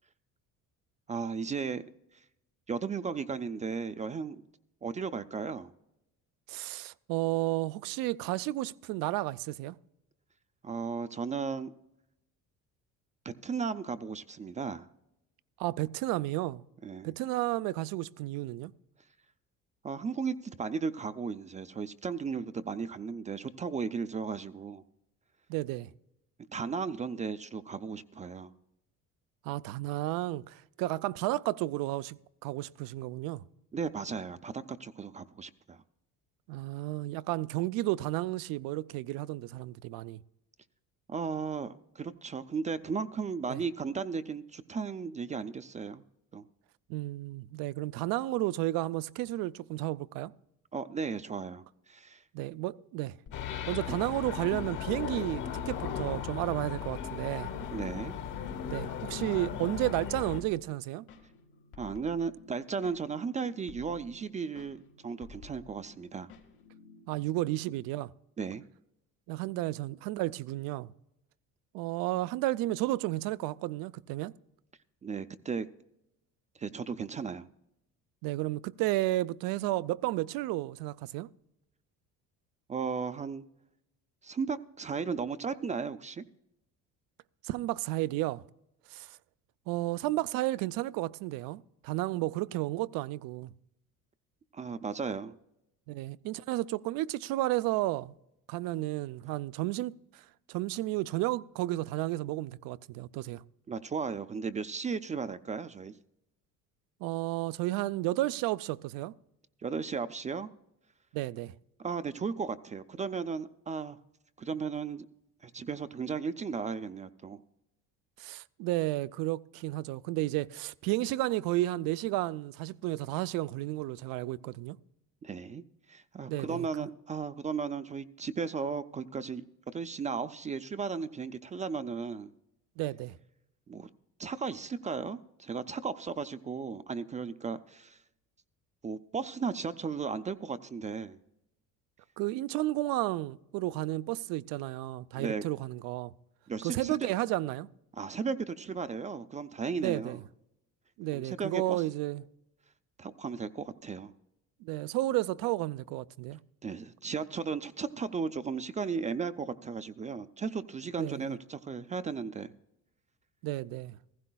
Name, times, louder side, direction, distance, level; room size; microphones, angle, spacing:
voice 1, 1.1-1.8 2.7-4.4 4.8-5.7 10.6-11.7 13.4-14.9 16.8-17.1 19.8-24.8 26.5-28.5 33.7-35.8 41.1-46.0 46.3-46.4 50.7-52.2 53.9-54.0 57.7-58.1 61.8-64.8 65.0-66.3 68.4-68.6 75.0-75.7 76.6-77.5 82.7-83.4 84.2-86.2 94.5-95.4 103.7-105.9 109.6-110.5 111.8-114.0 114.4-115.1 115.4-117.4 125.2-125.6 125.9-129.4 129.7-132.3 133.7-133.9 134.2-138.0 138.8-141.2 145.2-145.4 146.5-147.0 148.0-150.2 151.1-151.8 153.0-154.1 156.6-162.5, right 5 dB, 20° right, 0.3 m, -35 dB
voice 2, 6.5-9.8 15.6-16.6 17.0-18.7 25.5-25.9 29.4-33.4 36.5-40.2 43.5-43.6 46.9-50.3 52.3-53.1 53.7-57.5 58.7-61.0 67.1-68.1 69.3-70.9 71.7-74.3 78.2-81.3 87.4-88.4 88.9-89.1 89.7-93.5 95.9-98.1 98.5-99.9 100.5-103.4 107.0-109.1 111.1-111.5 118.2-124.8 126.3-126.7 132.8-133.2 142.2-146.1 146.6-147.7 149.8-150.2 151.0-152.3 154.6-156.4 161.0-161.3 163.4-164.0, right 17 dB, 80° right, 0.5 m, -32 dB
sound 1, 53.3-60.4, left 8 dB, 65° left, 1.4 m, -37 dB
sound 2, 59.3-67.2, left 4 dB, 90° left, 1.9 m, -54 dB
15.5 x 15.0 x 2.3 m
cardioid pair, 120°, 33 cm